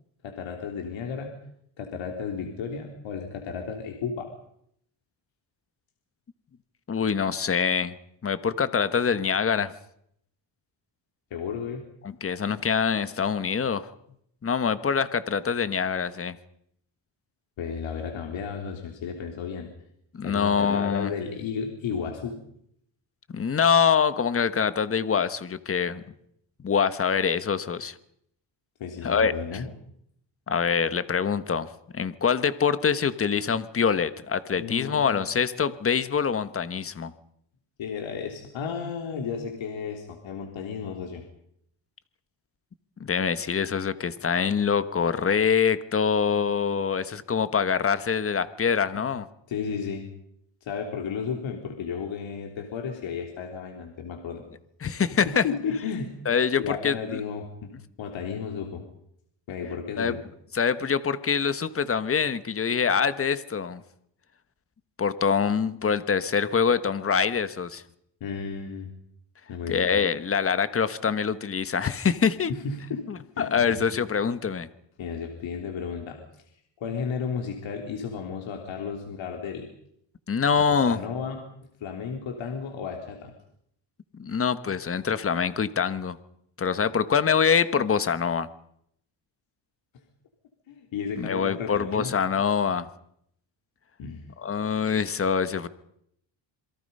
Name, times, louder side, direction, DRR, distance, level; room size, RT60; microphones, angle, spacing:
voice 1, 0.2-1.4 1.8-4.3 11.3-11.8 17.6-19.7 20.2-22.4 28.8-29.7 34.5-35.0 37.8-41.2 48.9-49.0 49.5-50.0 50.6-54.4 55.3-56.2 56.6-57.7 58.0-58.9 59.5-60.2 68.2-68.9 69.5-69.9 72.5-73.0 73.3-73.8 75.0-76.4 76.8-79.7 80.7-81.4 81.8-83.3 90.7-92.1 94.0-94.2, left 6 dB, 70° left, 3 dB, 3.5 m, -33 dB
voice 2, 6.9-7.9 8.2-9.7 12.0-13.9 14.4-16.4 20.1-21.1 23.3-26.0 26.6-28.0 29.0-29.6 30.5-31.7 31.9-37.1 43.0-49.3 54.8-55.4 56.2-57.2 60.0-60.1 60.5-63.8 65.0-67.8 69.7-72.5 73.1-74.7 80.3-81.0 84.2-86.2 86.6-88.5 91.2-92.9 94.4-95.7, left 6 dB, 30° left, 13 dB, 1.3 m, -25 dB
28.0 x 22.5 x 5.6 m, 0.72 s
cardioid pair, 125°, 48 cm